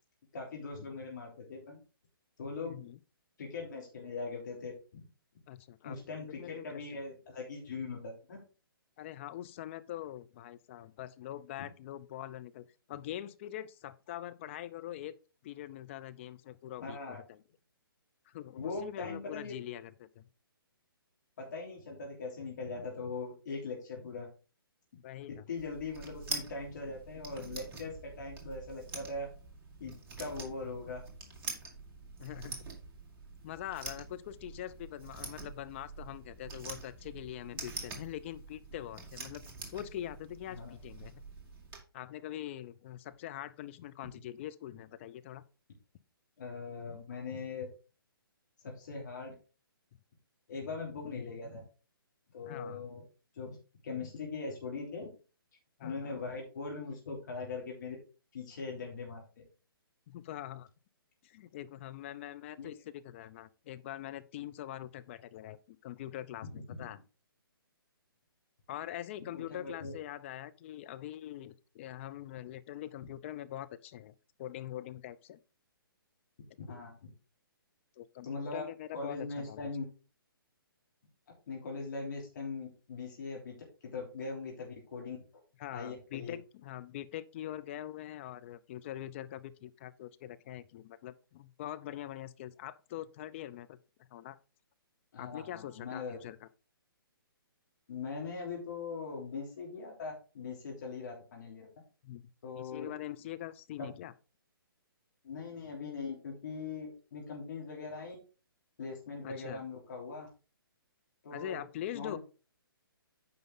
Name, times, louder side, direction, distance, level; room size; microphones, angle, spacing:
voice 1, 0.3-1.8 2.4-2.8 3.4-5.1 5.8-8.4 16.8-17.2 18.5-19.6 21.4-24.3 25.3-29.3 29.8-31.0 40.5-40.7 46.4-47.7 48.6-49.3 50.5-51.6 52.3-53.0 53.3-53.6 53.8-55.1 55.8-57.9 58.3-59.2 62.6-62.7 69.3-69.9 76.6-77.1 78.2-78.6 78.9-79.9 81.5-83.5 83.8-85.2 85.7-86.3 95.1-96.2 97.9-101.6 102.4-102.9 105.2-108.1 108.8-110.3 111.2-111.6 111.9-112.2, left 4 dB, 50° left, 3.3 m, -41 dB
voice 2, 2.7-3.0 5.5-6.0 6.4-6.8 9.0-15.1 15.4-17.4 18.3-20.2 25.0-25.4 32.2-32.6 33.4-41.2 41.9-45.4 52.5-52.9 55.8-56.2 60.1-60.7 61.2-67.0 68.7-74.1 74.4-75.4 78.0-79.7 85.6-93.8 94.1-94.4 95.2-96.5 102.0-102.2 102.6-104.1 109.2-109.6 111.3-112.2, left 12 dB, 30° left, 0.5 m, -43 dB
sound 1, 25.6-41.8, right 3 dB, 20° right, 1.9 m, -45 dB
9.7 x 5.4 x 3.8 m
figure-of-eight pair, 130°, 12 cm